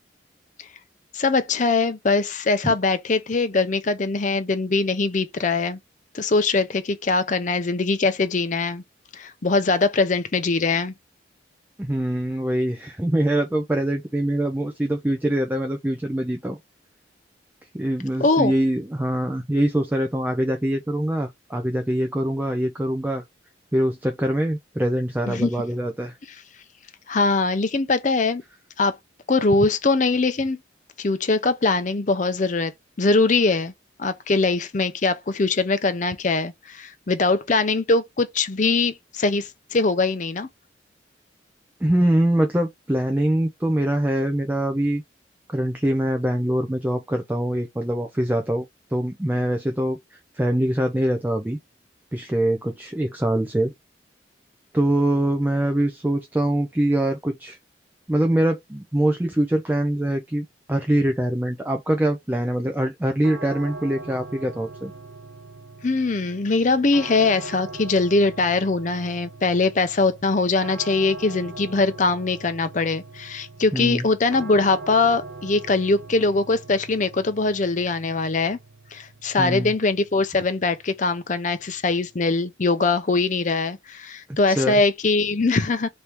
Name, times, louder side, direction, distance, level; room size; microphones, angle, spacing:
voice 1, 1.1-5.8 6.1-8.8 9.1-10.9 18.2-18.5 25.3-25.5 27.1-28.4 28.8-28.9 29.3-30.6 31.0-32.7 33.0-33.7 34.0-40.5 65.8-78.6 78.9-85.9, left 3 dB, 45° left, 0.6 m, -22 dB
voice 2, 11.8-16.6 17.7-23.2 23.7-26.2 41.8-45.0 45.5-48.6 48.9-51.6 52.1-53.7 54.7-57.6 58.1-64.9 73.7-74.1 79.4-79.7 84.5-84.8, right 1 dB, 10° right, 0.4 m, -23 dB
sound 1, 63.2-82.1, right 3 dB, 75° right, 0.7 m, -41 dB
3.1 x 2.7 x 3.4 m
head